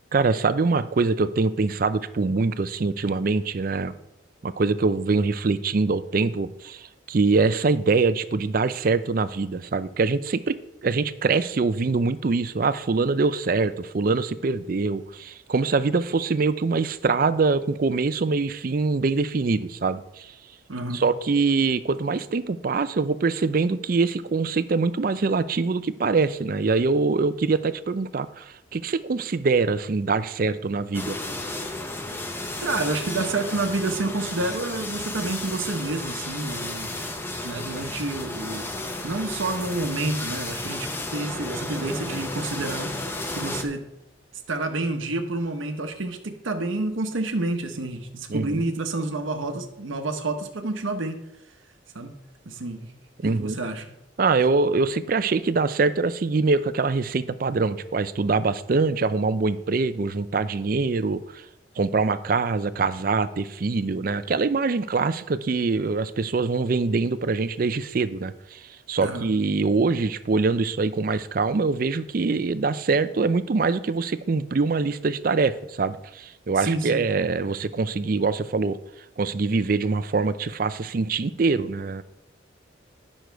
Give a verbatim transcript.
Cara, sabe uma coisa que eu tenho pensado, tipo, muito assim ultimamente, né? Uma coisa que eu venho refletindo ao tempo, que é essa ideia, tipo, de dar certo na vida, sabe? Porque a gente sempre, a gente cresce ouvindo muito isso. Ah, fulano deu certo, fulano se perdeu. Como se a vida fosse meio que uma estrada com começo, meio e fim bem definido, sabe? Uhum. Só que quanto mais tempo passa, eu vou percebendo que esse conceito é muito mais relativo do que parece, né? E aí eu, eu queria até te perguntar, o que que você considera, assim, dar certo na vida? Cara, acho que dar certo na vida, assim, eu considero é você estar bem com você mesmo, assim, né? Durante o, não só no momento, né? A gente tem esse- essa tendência de considerar que você estará bem um dia por um momento. Acho que a gente tem que estar bem constantemente, assim, a gente descobrindo e Uhum, traçando as novas rotas, novas rotas para continuar bem, sabe? Assim, o que que você uhum. acha? Ah, eu, eu sempre achei que dar certo era seguir meio com aquela receita padrão, tipo, ah, estudar bastante, arrumar um bom emprego, juntar dinheiro, comprar uma casa, casar, ter filho, né? Aquela imagem clássica que as pessoas vão vendendo pra gente desde cedo, né? Só Aham. que hoje, tipo, olhando isso aí com mais calma, eu vejo que dar certo é muito mais do que você cumprir uma lista de tarefas, sabe? Eu acho Sim, que sim. é você conseguir, igual você falou, conseguir viver de uma forma que te faça sentir inteiro, né?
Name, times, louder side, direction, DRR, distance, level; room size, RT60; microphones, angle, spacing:
voice 1, 0.1-3.9 4.4-20.3 20.9-31.2 48.3-48.6 53.2-53.6 54.2-61.4 61.8-78.8 79.2-82.0, right 4 dB, 45° right, 14 dB, 0.4 m, -24 dB
voice 2, 20.7-21.0 32.6-36.9 37.4-38.7 39.0-42.9 43.3-43.9 44.5-51.2 51.9-53.0 53.2-54.0 69.0-69.3 76.6-77.0, right 2 dB, 85° right, 6 dB, 0.9 m, -29 dB
sound 1, 30.9-43.6, left 2 dB, 10° left, 0.7 m, -33 dB
10.5 x 6.4 x 4.5 m, 0.86 s
head